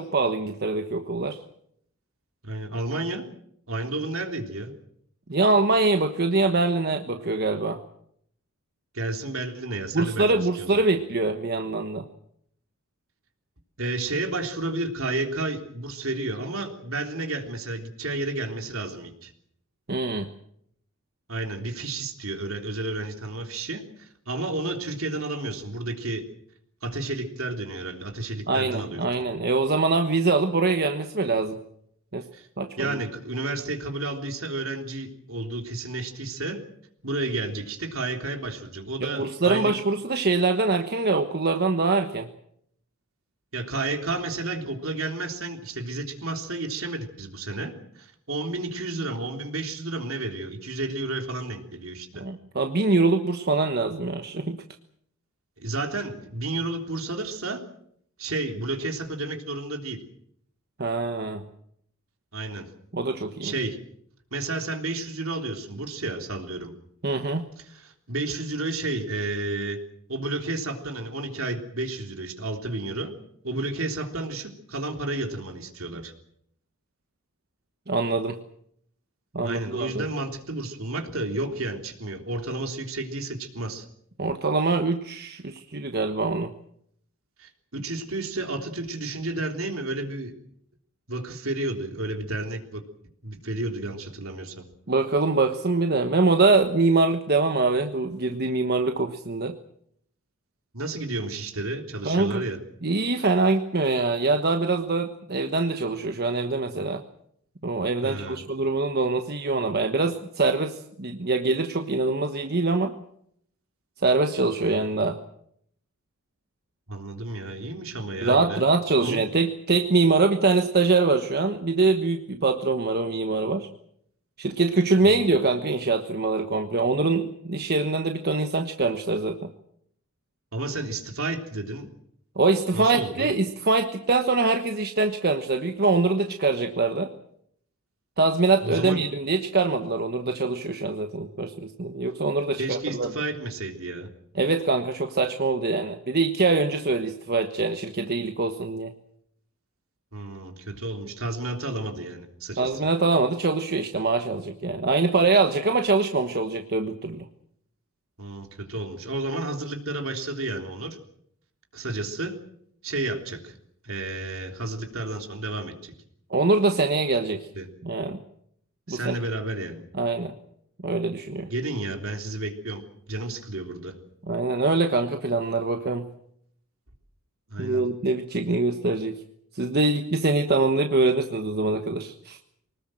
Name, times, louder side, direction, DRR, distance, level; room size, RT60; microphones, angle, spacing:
voice 1, 0.0-1.4 5.3-7.8 9.9-12.1 19.9-20.3 28.5-31.6 32.1-32.2 32.6-33.0 39.0-42.3 52.2-54.6 60.8-61.5 62.9-63.5 67.0-67.5 77.9-78.4 79.3-80.0 84.2-86.5 94.9-99.6 102.0-102.4 102.8-107.0 107.6-112.9 114.0-115.2 118.2-123.7 124.4-129.5 132.4-137.1 138.2-143.1 144.3-148.9 152.6-157.3 166.3-167.5 167.8-168.2 168.9-169.1 169.9-170.3 170.8-171.5 174.3-176.1 177.6-179.2 179.5-182.4, right 3 dB, 45° right, 6 dB, 1.2 m, -24 dB
voice 2, 2.4-3.3 3.7-4.7 8.9-10.8 13.8-19.3 21.3-26.2 26.8-29.0 32.3-32.5 32.8-36.6 37.0-39.7 43.5-52.3 55.6-57.6 58.2-60.0 62.3-62.7 63.4-63.8 64.3-66.7 67.6-69.8 70.1-73.1 73.4-76.1 79.4-83.9 87.4-90.3 91.1-92.8 93.2-94.6 100.7-102.6 108.0-108.4 114.6-115.0 116.9-118.6 119.0-119.2 125.0-125.3 130.5-131.9 132.7-133.3 138.6-139.0 142.6-144.1 150.1-152.8 158.2-161.0 161.7-162.4 162.8-163.6 163.8-165.9 167.5-167.7 168.9-169.8 171.5-172.8 173.1-174.0 177.5-177.8, right 2 dB, 70° right, 4 dB, 3.5 m, -31 dB
24.5 x 19.5 x 7.8 m, 0.69 s
head